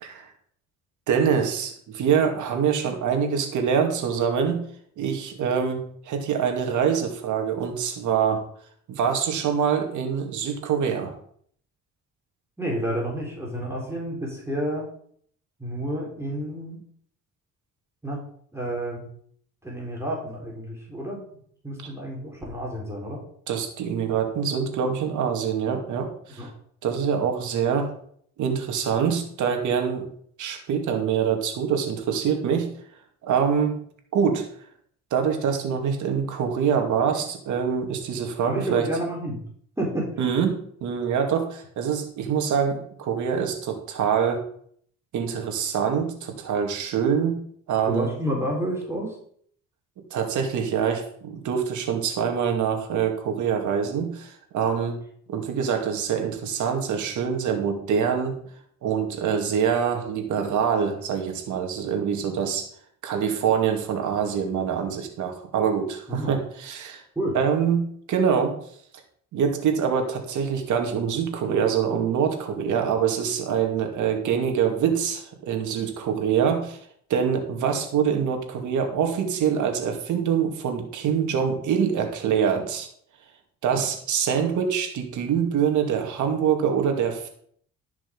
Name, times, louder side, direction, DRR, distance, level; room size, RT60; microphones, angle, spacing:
voice 1, 1.1-4.6 5.0-8.5 8.9-11.2 21.8-21.9 23.5-26.5 26.8-27.9 28.4-30.1 30.4-32.7 33.2-33.8 34.1-34.4 35.1-38.9 40.2-44.4 45.1-47.4 47.7-48.1 50.1-55.0 55.3-58.4 58.8-62.7 63.0-67.0 67.3-68.6 69.3-76.8 77.1-82.9 83.6-87.3, right 7 dB, 80° right, 4 dB, 2.4 m, -25 dB
voice 2, 12.6-14.9 15.6-16.8 18.0-18.2 18.5-19.1 19.6-21.2 21.6-23.2 26.4-26.5 38.4-39.4 39.8-40.1 47.9-49.2 66.1-66.3 67.2-67.4, right 1 dB, 10° right, -3 dB, 4.5 m, -30 dB
13.0 x 6.1 x 5.4 m, 0.62 s
cardioid pair, 90°, 30 cm